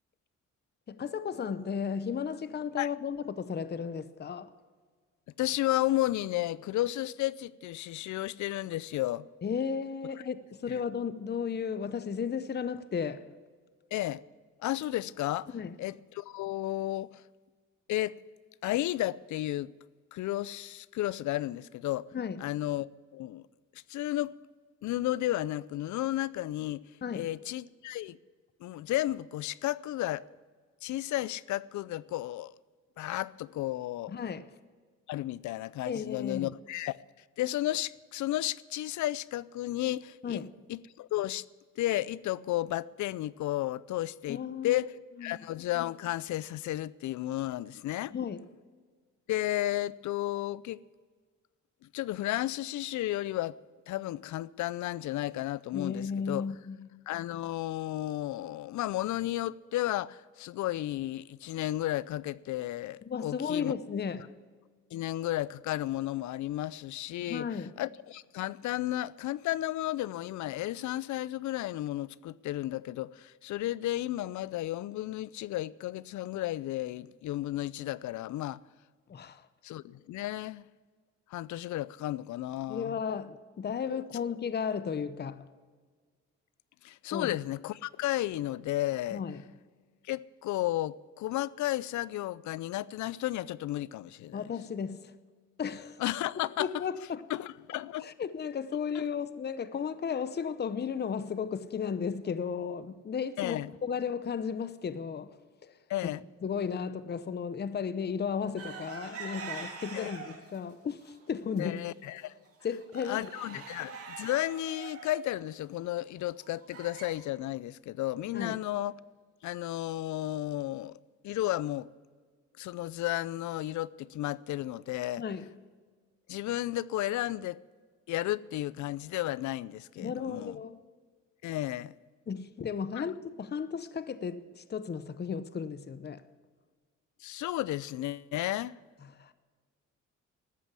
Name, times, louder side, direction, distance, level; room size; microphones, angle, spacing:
voice 1, 0.9-4.5 9.4-13.3 15.5-15.7 22.1-22.4 27.0-27.3 34.1-34.5 35.8-36.5 40.2-40.5 44.3-44.8 45.2-45.4 48.1-48.5 55.7-56.9 63.0-64.4 67.2-67.8 79.1-79.5 82.7-85.5 87.1-87.4 89.1-89.4 94.3-95.1 95.6-96.0 96.6-97.2 98.0-105.3 105.6-105.7 106.0-106.1 106.4-111.8 112.6-113.3 118.3-118.6 125.2-125.5 130.0-130.8 132.3-136.2 139.2-139.3, left 6 dB, 35° left, 0.8 m, -34 dB
voice 2, 5.4-9.3 10.7-10.8 13.9-14.2 14.6-17.2 17.9-18.2 18.6-19.7 20.1-22.1 22.4-23.4 23.9-24.3 24.8-26.9 27.1-28.2 28.6-30.3 30.8-32.5 33.0-34.1 35.1-37.0 37.4-40.4 40.7-41.4 41.8-44.9 45.2-48.1 49.3-50.8 51.9-53.6 53.9-56.5 57.1-63.7 64.9-67.5 67.8-78.6 79.6-80.6 81.3-82.9 83.9-84.0 86.8-89.2 90.0-94.5 96.0-96.8 97.3-98.1 98.9-99.0 103.4-103.7 105.9-106.2 109.9-110.1 111.6-112.3 113.1-118.9 119.4-121.0 121.2-121.9 122.6-125.2 126.3-127.6 128.1-130.6 131.4-131.9 132.9-133.1 137.2-138.8, left 15 dB, 75° left, 0.5 m, -33 dB
sound 1, 108.6-110.6 111.0-111.6 112.0-112.1 112.4-117.1, right 5 dB, 50° right, 3.8 m, -44 dB
13.5 x 9.5 x 8.2 m
cardioid pair, 90°, 30 cm